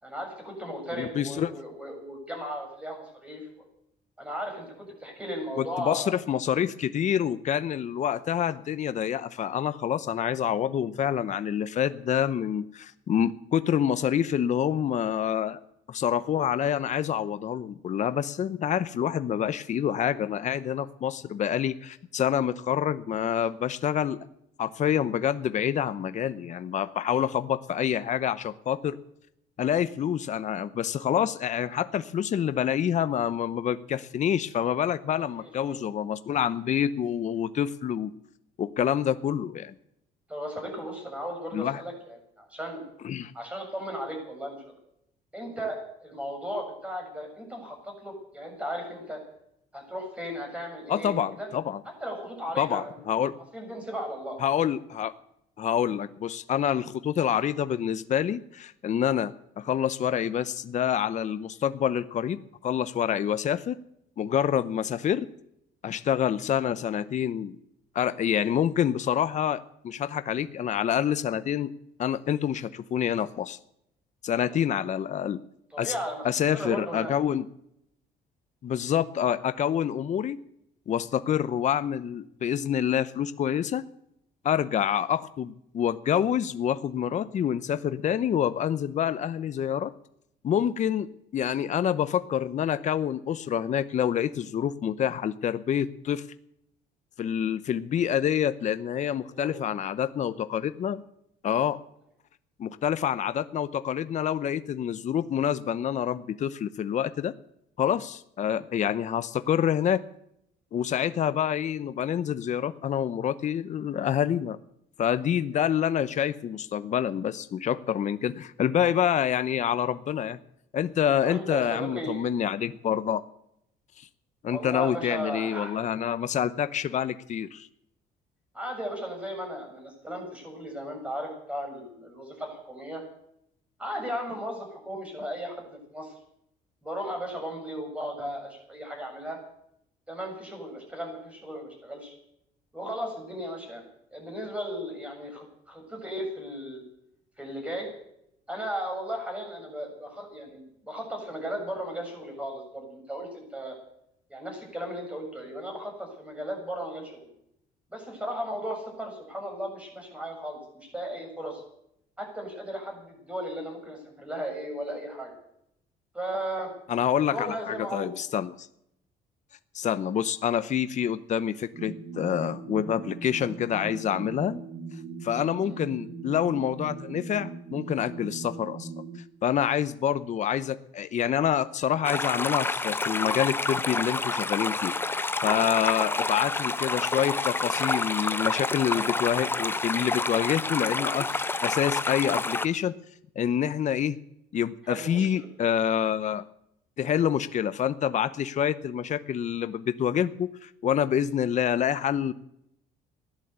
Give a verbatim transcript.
انا عارف انت كنت مغترب و... بيصرف و... والجامعه ليها مصاريف. انا عارف انت كنت بتحكي لي كنت الموضوع. بصرف مصاريف كتير، وكان ال- وقتها الدنيا ضيقة، فأنا خلاص أنا عايز أعوضهم فعلا عن اللي فات ده، من من كتر المصاريف اللي هم آه، صرفوها عليا. أنا عايز أعوضها لهم كلها، بس أنت عارف الواحد ما بقاش في إيده حاجة. أنا قاعد هنا في مصر بقالي سنة متخرج، ما بشتغل حرفيا بجد بعيد عن مجالي، يعني ب- بحاول أخبط في أي حاجة عشان خاطر الاقي فلوس. انا بس خلاص يعني حتى الفلوس اللي بلاقيها ما ما ما بتكفنيش، فما بالك بقى لما اتجوز وابقى مسؤول عن بيت و- وطفل و- والكلام ده كله يعني. طب يا صديقي بص، انا عاوز برضه الواحد اسالك يعني عشان عشان اطمن عليك والله مش اكتر. انت الموضوع بتاعك ده انت مخطط له؟ يعني انت عارف انت هتروح فين، هتعمل اه ايه طبعا كده، طبعا حتى لو خطوط عريضه. طبعا هقول التفاصيل دي نسيبها على الله. هقول ه- هقول لك بص، انا الخطوط العريضه بالنسبه لي ان انا اخلص ورقي، بس ده على المستقبل القريب. اخلص ورقي واسافر، مجرد ما سافرت اشتغل سنه سنتين. أر- يعني ممكن بصراحه مش هضحك عليك، انا على الاقل سنتين، انا انتوا مش هتشوفوني هنا في مصر. سنتين على الاقل. أس... طبيعي، ما تستقر برضه اسافر هناك. اكون بالظبط آه، اكون اموري واستقر واعمل باذن الله فلوس كويسه، ارجع اخطب واتجوز واخد مراتي ونسافر تاني، وابقى انزل بقى لاهلي زيارات. ممكن يعني انا بفكر ان انا اكون اسره هناك لو لقيت الظروف متاحه لتربيه طفل في ال... في البيئه ديت، لان هي مختلفه عن عاداتنا وتقاليدنا. اه مختلفة عن عاداتنا وتقاليدنا. لو لقيت ان الظروف مناسبة ان انا اربي طفل في الوقت ده، خلاص آه، يعني هستقر هناك، وساعتها بقى ايه نبقى ننزل زيارات انا ومراتي لاهالينا. فدي ده اللي انا شايفه مستقبلا، بس مش اكتر من كده. الباقي بقى يعني على ربنا يعني. انت طب انت انت يا يا عم صديقي، طمني عليك برضه. انت والله يا ناوي تعمل باشا ايه؟ والله انا ما سألتكش بقالي كتير. عادي يا باشا. انا زي ما انا انا استلمت شغلي زي ما انت عارف بتاع ال- الوظيفه الحكوميه. عادي يا عم، موظف حكومي شبه اي حد في مصر. بروح يا باشا بمضي وبقعد اشوف اي حاجه اعملها. تمام، في شغل بشتغل، ما فيش شغل ما بشتغلش. وخلاص الدنيا ماشيه يعني. بالنسبه ل- يعني خط- خطتي ايه في ال... في اللي جاي. انا والله حاليا انا ب- بخط يعني بخطط في مجالات بره مجال شغلي خالص. برضو انت قلت انت يعني نفس الكلام اللي انت قلته تقريبا. انا بخطط في مجالات بره مجال شغلي. بس بصراحه موضوع السفر سبحان الله مش ماشي معايا خالص، مش لاقي اي فرص. حتى مش قادر احدد الدول اللي انا ممكن اسافر لها ايه ولا اي حاجه. انا هقول لك على فالوضع زي حاجة، ما طيب هو. استنى استنى بص، انا في في قدامي فكره ويب ابلكيشن كده عايز اعملها. فانا ممكن لو الموضوع ده نفع ممكن اجل السفر اصلا. فانا عايز برضو عايزك، يعني انا بصراحه عايز اعملها في في المجال الطبي اللي انتوا شغالين فيه. فابعت لي كده شويه تفاصيل المشاكل اللي بتواجه اللي بتواجهكم، لان أس- اساس اي ابلكيشن ان احنا ايه يبقى حل فيه المشكله. آه تحل مشكله. فانت بعت لي شويه المشاكل اللي بتواجهكم، وانا باذن الله الاقي حل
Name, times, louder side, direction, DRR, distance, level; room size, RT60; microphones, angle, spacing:
voice 1, 0.0-3.5 4.2-6.1 35.4-35.8 40.3-42.8 43.3-44.7 45.3-49.2 49.7-51.5 52.0-53.0 53.5-54.4 74.5-74.6 75.7-76.2 76.5-77.1 99.2-99.5 121.2-122.3 124.5-125.8 128.5-133.0 133.8-136.1 136.8-139.4 140.1-142.1 142.7-143.8 144.1-146.8 147.4-147.9 148.5-153.8 154.3-157.3 157.9-161.6 162.2-165.3 166.1-166.7 167.2-168.1 175.6-175.8 186.1-186.2 194.9-195.4, equal, 5° right, 2 dB, 6.8 m, -36 dB
voice 2, 0.9-1.5 5.6-15.6 15.9-24.2 24.6-29.0 29.6-38.1 38.6-39.7 41.5-41.8 43.0-43.3 50.9-51.8 52.6-53.4 54.4-55.1 55.6-63.8 64.2-65.3 65.8-67.6 67.9-71.7 72.0-73.6 74.2-75.4 75.8-75.9 76.2-77.5 78.6-80.4 80.9-83.8 84.4-89.9 90.4-96.2 97.2-101.0 101.4-101.8 102.6-107.3 107.8-110.0 110.7-114.6 115.0-120.4 120.7-123.2 124.4-127.7 166.9-168.7 169.7-174.6 175.2-178.9 179.4-184.9 185.4-193.0 193.4-194.2 194.5-196.4 197.0-202.3, left 9 dB, 45° left, 12 dB, 0.8 m, -27 dB
sound 1, 171.7-179.2, right 5 dB, 55° right, 1.8 m, -39 dB
sound 2, 182.0-192.7, left 3 dB, 15° left, 0.7 m, -28 dB
16.0 x 11.0 x 8.1 m, 0.75 s
cardioid pair, 110°, 17 cm